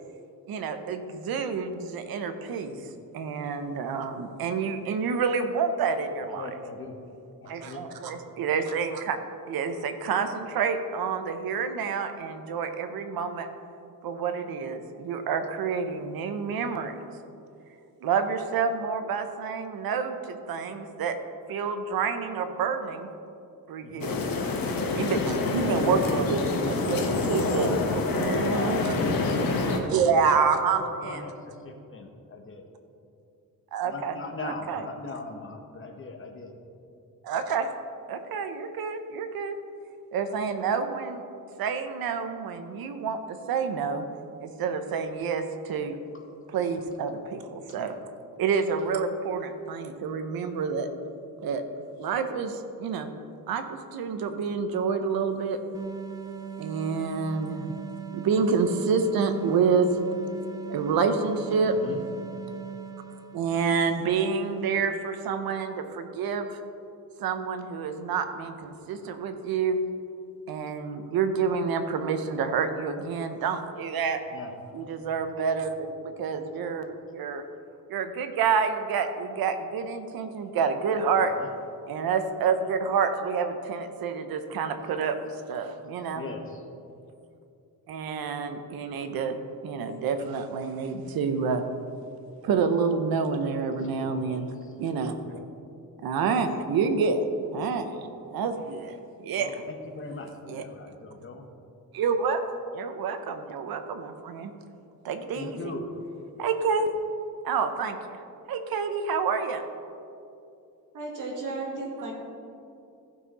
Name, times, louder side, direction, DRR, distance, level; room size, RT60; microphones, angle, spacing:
voice 1, 0.5-2.8 3.1-6.5 7.5-9.2 9.5-13.5 14.0-16.9 18.0-21.2 21.5-23.1 23.7-24.1 24.9-28.9 29.9-31.2 33.7-34.8 37.2-37.7 38.1-39.6 40.1-41.2 41.6-44.0 44.4-45.9 46.5-47.9 48.4-50.9 51.4-51.6 52.0-53.1 53.5-55.6 56.6-57.7 58.1-59.9 60.7-62.0 63.3-66.6 67.2-69.8 70.5-74.2 74.7-77.4 77.9-81.3 81.9-86.2 87.9-89.4 89.6-91.6 92.4-94.5 94.8-95.2 96.0-98.9 99.2-99.5 100.5-100.6 101.9-102.4 102.7-104.5 105.0-105.6 106.4-106.9 107.4-108.2 108.5-109.6, right 5 dB, 85° right, 8 dB, 0.8 m, -28 dB
voice 2, 6.4-7.0 7.4-7.8 23.8-24.2 27.6-29.5 30.2-32.7 33.8-36.6 46.1-46.2 47.7-47.8 61.6-62.0 74.3-74.5 86.1-86.6 93.8-94.7 95.2-95.4 99.4-101.4 105.3-105.9, left 3 dB, 35° left, 4 dB, 1.0 m, -39 dB
sound 1, 24.0-29.8, left 3 dB, 80° left, 1.2 m, -27 dB
Fantasy G Low Long, 55.7-63.9, right 7 dB, 10° right, 0.3 m, -40 dB
voice 3, 110.9-112.1, right 3 dB, 60° right, -2 dB, 2.1 m, -34 dB
14.5 x 5.6 x 4.1 m, 2.6 s
wide cardioid pair, 150°, 35 cm